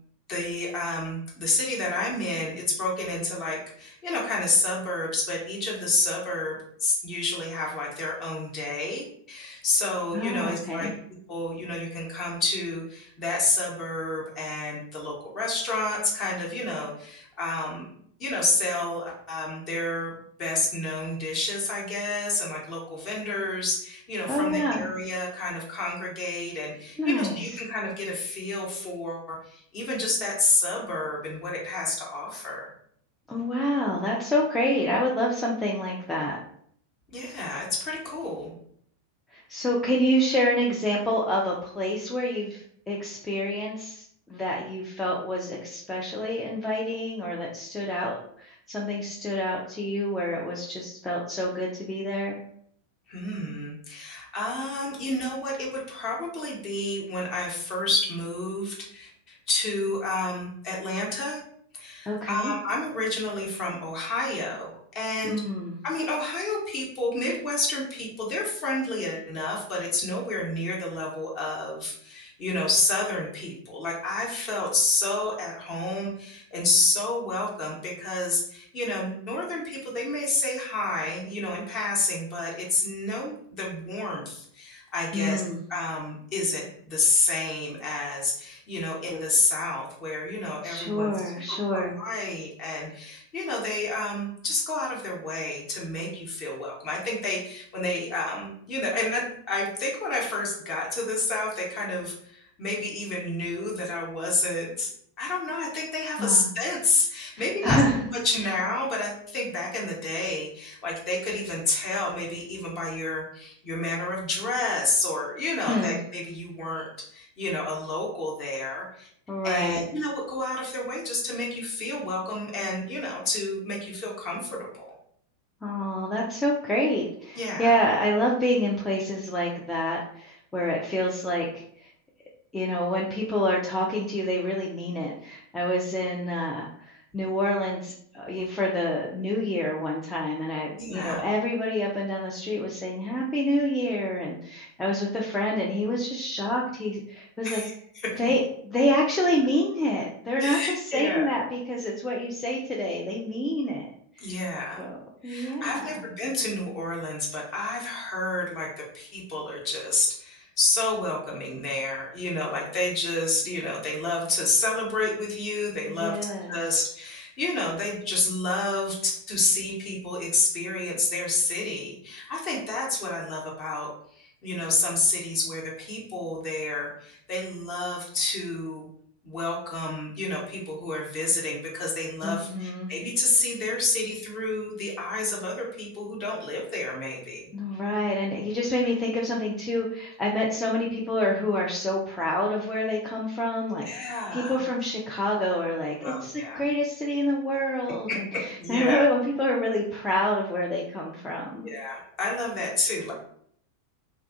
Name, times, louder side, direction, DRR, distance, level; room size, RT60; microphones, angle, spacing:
voice 1, 0.3-10.9 11.3-17.9 18.2-20.1 20.4-32.7 37.1-38.5 53.1-61.4 61.7-65.4 65.8-85.4 85.7-91.1 91.7-104.9 105.2-107.8 108.1-119.1 119.4-124.9 127.4-127.8 140.8-141.3 147.4-147.7 148.0-148.1 150.4-151.3 154.2-154.8 155.2-166.2 166.5-178.9 179.2-187.5 193.8-194.6 196.0-196.6 198.1-199.0 201.5-203.1, left 2 dB, 35° left, -3 dB, 1.0 m, -29 dB
voice 2, 10.1-10.9 24.3-24.9 27.0-27.6 33.3-36.4 39.3-44.0 44.3-52.4 62.1-62.5 65.2-65.8 85.1-85.6 90.6-92.3 106.2-106.5 107.4-108.0 115.7-116.0 119.3-119.8 125.6-131.9 132.5-147.6 148.2-153.9 154.2-154.3 154.8-155.0 155.2-156.1 165.9-166.6 182.2-182.9 187.5-198.3 198.7-201.7, left 1 dB, 10° left, -3 dB, 0.4 m, -27 dB
2.6 x 2.3 x 2.5 m, 0.64 s
figure-of-eight pair, 90°, 0 cm